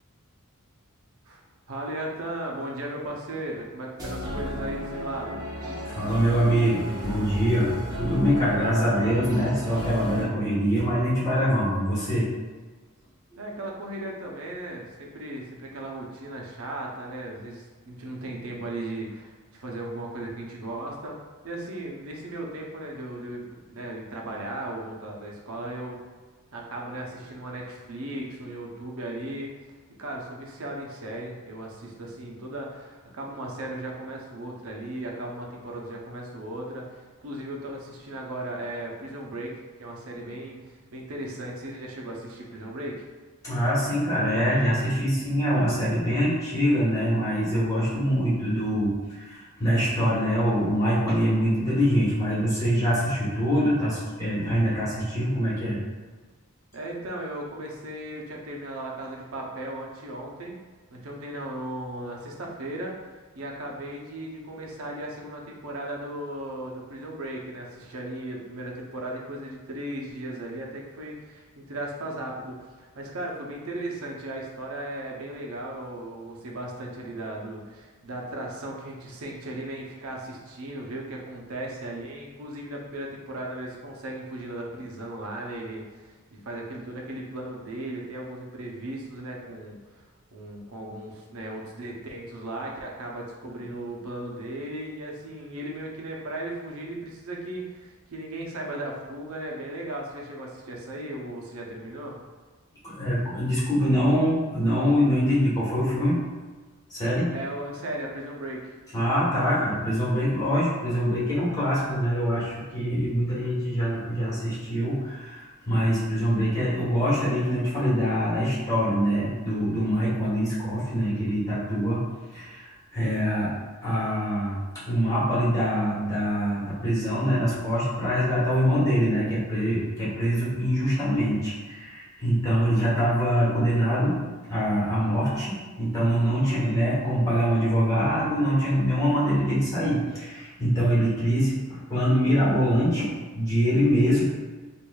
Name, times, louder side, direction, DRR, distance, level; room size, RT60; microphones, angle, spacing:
voice 1, 1.7-5.4 13.4-21.2 21.4-26.0 26.5-29.5 30.0-39.5 39.8-43.0 56.7-60.6 60.9-62.9 63.3-90.0 90.3-102.2 107.3-108.7, right 1 dB, 85° right, -1 dB, 0.7 m, -36 dB
sound 1, 4.0-10.2, equal, 20° right, 0.9 m, -34 dB
voice 2, 5.8-12.3 43.4-55.8 102.8-106.2 106.9-107.3 108.9-122.0 122.3-124.6 124.8-134.2 134.5-144.2, equal, 15° left, -10 dB, 1.4 m, -24 dB
4.6 x 2.5 x 2.3 m, 1.4 s
head